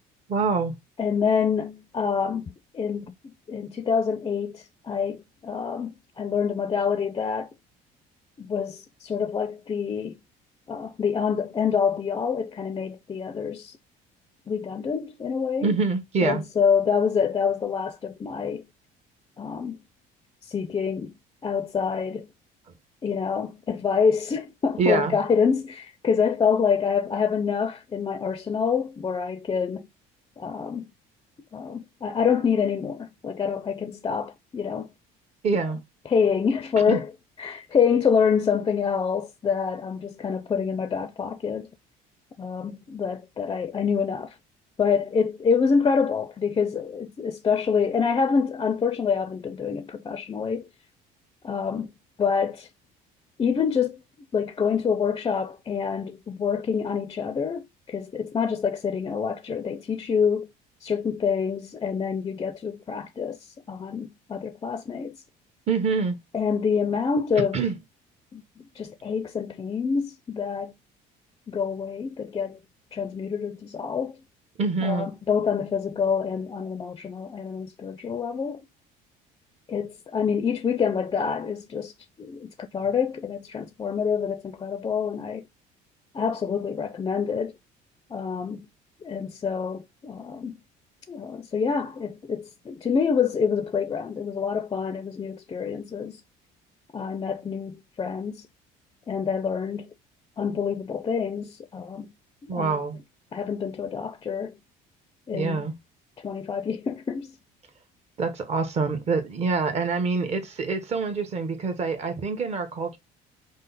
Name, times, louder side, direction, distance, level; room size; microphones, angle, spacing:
voice 1, 0.3-0.8 15.6-16.4 24.8-25.2 35.4-35.8 36.9-37.0 65.7-66.2 67.5-67.8 74.6-75.1 102.5-103.0 105.3-105.8 108.2-113.0, right 4 dB, 40° right, 1.3 m, -25 dB
voice 2, 1.0-7.5 8.4-10.1 10.7-13.8 14.5-15.7 16.2-18.6 19.4-19.8 20.4-21.1 21.4-22.3 23.0-29.9 30.4-30.9 31.5-34.9 36.1-37.1 37.4-41.7 42.4-44.4 44.8-50.6 51.4-51.9 52.2-52.7 53.4-54.0 54.3-60.5 60.8-65.2 66.3-67.6 68.3-70.7 71.5-72.6 72.9-74.2 74.8-78.6 79.7-81.9 82.2-85.4 86.1-87.5 88.1-88.7 89.0-90.6 91.1-96.2 96.9-98.5 99.1-99.9 100.4-102.1 102.4-102.8 103.3-104.6 105.3-105.6 106.2-107.3, left 6 dB, 25° left, 0.5 m, -26 dB
5.2 x 2.1 x 4.0 m
cardioid pair, 120°, 17 cm